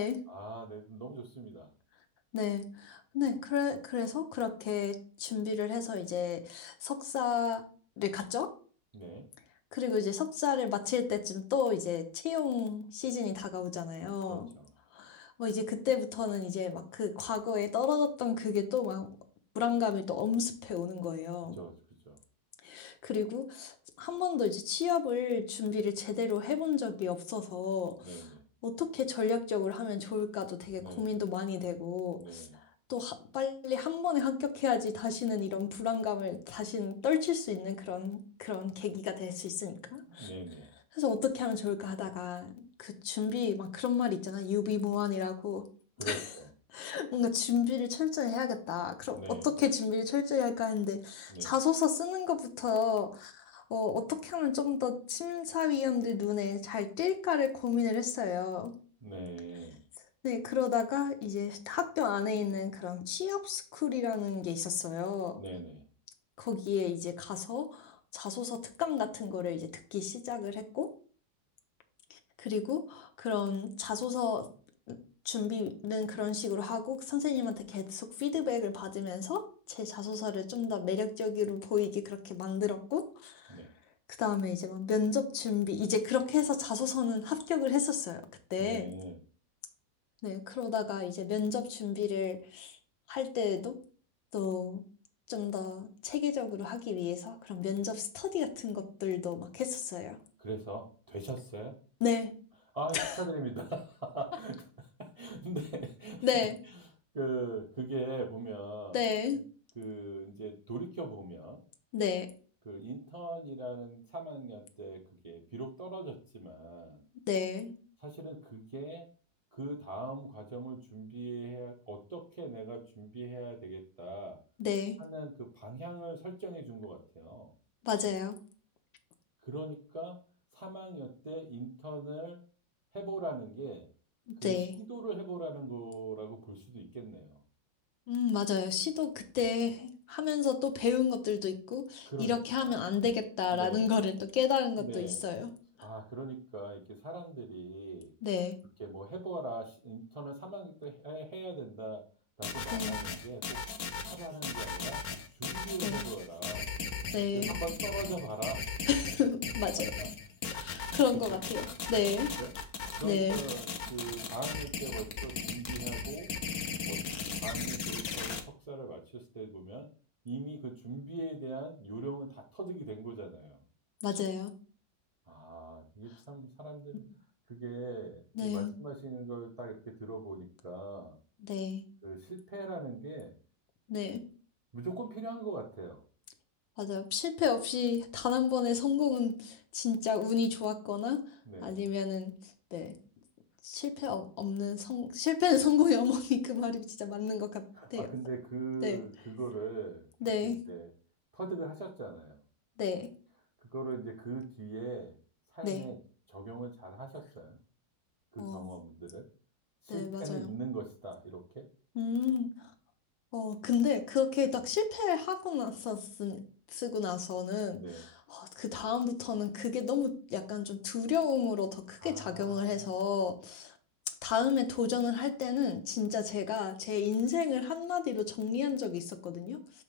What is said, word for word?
네. 아 네. 너무 좋습니다. 네. 네. 그래 그래서 그렇게 준비를 해서 이제 석사를 갔죠. 네. 그리고 이제 석사를 마칠 때쯤 또 이제 채용 시즌이 다가오잖아요. 그렇죠. 뭐 이제 그때부터는 이제 막 그 과거에 떨어졌던 그게 또 막 불안감이 또 엄습해 오는 거예요. 그죠, 그죠. 그리고 한 번도 이제 취업을 준비를 제대로 해본 적이 없어서 네네. 어떻게 전략적으로 하면 좋을까도 되게 네. 고민도 많이 되고 네. 또 하, 빨리 한 번에 합격해야지 다시는 이런 불안감을 다시는 떨칠 수 있는 그런 그런 계기가 될 수 있으니까. 네네. 그래서 어떻게 하면 좋을까 하다가 그 준비 막 그런 말 있잖아. 유비무환이라고. 그렇죠. 뭔가 준비를 철저히 해야겠다. 그럼 네. 어떻게 준비를 철저히 할까 했는데 네. 자소서 쓰는 것부터 어, 어떻게 하면 좀 더 심사위원들 눈에 잘 띌까를 고민을 했어요. 네. 네, 그러다가 이제 학교 안에 있는 그런 취업 스쿨이라는 게 있었어요. 네네. 거기에 이제 가서 자소서 특강 같은 거를 이제 듣기 시작을 했고, 그리고 그런 자소서 준비는 그런 식으로 하고 선생님한테 계속 피드백을 받으면서 제 자소서를 좀 더 매력적으로 보이게 그렇게 만들었고, 네. 그 다음에 이제 막 면접 준비, 이제 그렇게 해서 자소서는 합격을 했었어요, 그때. 네. 네, 그러다가 이제 면접 준비를 할 때에도 또 좀 더 체계적으로 하기 위해서 그런 면접 스터디 같은 것들도 막 했었어요. 그래서 되셨어요? 네. 아, 축하드립니다. 근데 네. 그 그게 보면 네. 그 이제 돌이켜 보면 네. 그 인턴이라는 삼 학년 때 그게 비록 떨어졌지만 네. 사실은 그게 그 다음 과정을 준비해 어떻게 내가 준비해야 되겠다 네. 하는 그 방향을 설정해 준 것 같아요. 맞아요. 그러니까 삼 학년 때 인턴을 해보라는 게 그 네. 시도를 해보라는 거라고 볼 수도 있겠네요. 음, 맞아요. 시도 그때 하면서 또 배운 것들도 있고, 이렇게 그러니까. 하면 안 되겠다라는 네. 거를 또 깨달은 것도 네. 있어요. 아, 그러니까 이렇게 사람들이 네. 이렇게 뭐 해보라, 시- 인턴을 삼 학년 때 해, 해야 된다라고 말하는 게 꼭 하라는 게 아니라 준비를 해보라. 네. 한번 떨어져 봐라. 맞아요. 그런 것 같아요. 네. 네. 네. 그 다음에 때부터 준비하고 뭐 다음에 그 석사를 마쳤을 때 보면 이미 그 준비에 대한 요령은 다 터득이 된 거잖아요. 맞아요. 아, 이게 참 사람들 그게 그 네. 말씀하시는 걸 딱 이렇게 들어보니까 네. 그 실패라는 게 네. 무조건 필요한 것 같아요. 맞아요. 실패 없이 단 한 번의 성공은 진짜 운이 좋았거나 네. 아니면은 네. 실패 없- 없는 성 실패는 성공의 어머니 그 말이 진짜 맞는 것 아, 같아요. 근데 그 네. 그거를 네. 이제 터득을 하셨잖아요. 네. 그거를 이제 그 뒤에 삶에 네. 적용을 잘 하셨어요. 그 어, 경험들을 네, 실패는 맞아요. 있는 것이다 이렇게. 음, 어, 근데 그렇게 딱 실패하고 나서 쓰, 쓰고 나서는 네. 어, 그 다음부터는 그게 너무 약간 좀 두려움으로 더 크게 작용을 아, 해서 다음에 도전을 할 때는 진짜 제가 제 인생을 한마디로 정리한 적이 있었거든요.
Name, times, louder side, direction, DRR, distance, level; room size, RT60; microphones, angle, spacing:
voice 1, 0.3-1.7 8.9-9.3 14.3-14.7 21.5-21.7 22.1-22.2 28.0-28.4 30.8-31.1 32.2-32.6 39.8-40.7 46.0-46.5 49.1-49.5 51.3-51.5 59.0-59.8 65.4-65.8 83.5-83.7 88.6-89.2 100.4-101.8 102.7-106.3 106.8-106.9 107.1-109.1 109.3-109.4 109.8-111.6 112.6-117.0 118.0-119.1 119.5-124.4 125.0-127.5 129.4-130.2 130.5-132.4 132.9-133.9 134.4-137.4 142.1-142.7 143.5-143.9 144.8-145.2 145.8-148.1 148.8-152.0 152.4-153.6 154.0-155.0 155.3-156.7 157.3-158.6 160.0-160.1 160.7-161.4 162.4-162.5 163.0-166.3 166.9-169.9 170.2-173.6 175.3-177.0 177.5-181.2 182.0-183.3 184.7-186.0 191.5-191.8 197.1-197.3 197.7-200.1 200.4-200.9 201.3-202.4 203.7-205.1 205.5-206.0 206.3-207.6 208.3-209.3 209.8-211.7 214.5-214.7 217.7-218.0 222.0-222.9, right 2 dB, 55° right, -1 dB, 0.4 m, -41 dB
voice 2, 2.3-7.7 8.0-8.5 9.7-14.5 14.9-19.1 19.5-21.6 22.6-28.2 28.6-32.5 32.9-40.3 40.9-45.7 46.1-46.2 46.7-58.7 60.2-65.4 66.4-70.9 72.1-74.5 74.9-75.0 75.2-83.6 84.2-88.2 88.5-88.9 90.2-92.8 93.1-93.8 94.3-94.8 95.3-100.2 102.0-102.4 102.9-103.1 106.2-106.6 108.9-109.4 111.9-112.3 117.3-117.8 124.6-125.0 127.8-128.4 134.3-134.7 138.1-145.5 148.2-148.6 152.7-153.0 155.8-156.0 157.1-157.6 158.9-159.9 160.5-162.3 163.0-163.4 174.0-174.5 178.3-178.7 181.4-181.8 183.9-184.2 186.8-191.2 191.6-192.3 192.7-193.0 193.6-197.6 197.9-198.1 198.8-199.0 200.2-200.6 202.8-203.1 205.6-205.9 208.4-208.7 209.9-210.5 211.9-212.5 213.3-216.4 216.7-223.7 224.2-229.6, left 7 dB, 90° left, 7 dB, 1.6 m, -32 dB
sound 1, 152.4-168.4, left 6 dB, 60° left, 1.2 m, -37 dB
6.9 x 3.2 x 5.1 m, 0.40 s
omnidirectional pair, 2.0 m